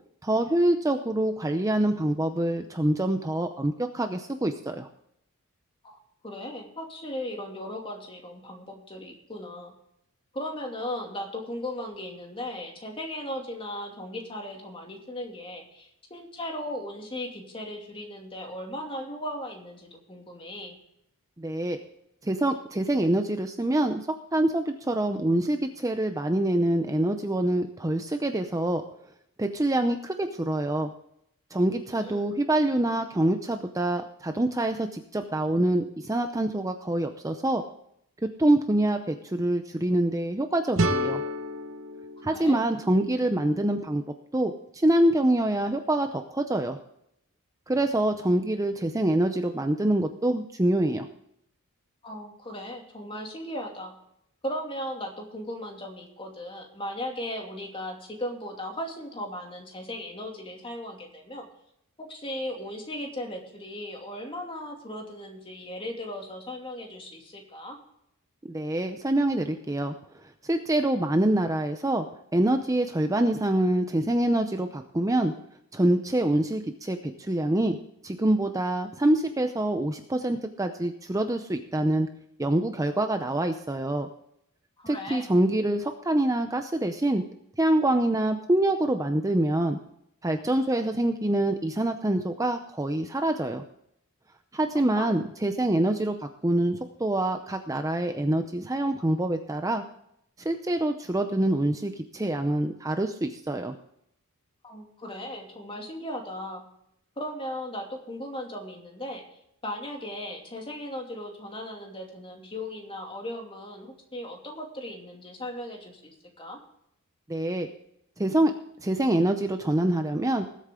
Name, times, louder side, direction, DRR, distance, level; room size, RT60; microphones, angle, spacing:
voice 1, 0.2-4.9 21.4-21.8 22.2-24.1 24.3-28.8 29.4-30.9 31.5-37.6 38.4-41.2 42.2-44.0 44.3-46.8 47.7-51.1 68.4-69.9 70.4-72.1 72.3-75.3 75.7-77.8 78.0-82.1 82.4-84.1 84.9-87.2 87.6-89.8 90.2-93.6 94.5-99.8 100.4-103.7 117.3-117.7 118.2-118.5 118.8-120.5, right 1 dB, 15° right, 6 dB, 0.7 m, -25 dB
voice 2, 6.2-9.7 10.3-20.8 31.9-32.3 42.2-42.6 52.0-53.9 54.4-61.5 62.0-67.8 84.8-85.3 94.7-95.1 104.6-106.6 107.2-109.2 109.6-116.6, left 1 dB, 25° left, 2 dB, 2.6 m, -37 dB
sound 1, 40.8-43.6, equal, 60° right, 1.1 m, -30 dB
20.0 x 8.4 x 3.8 m, 0.75 s
head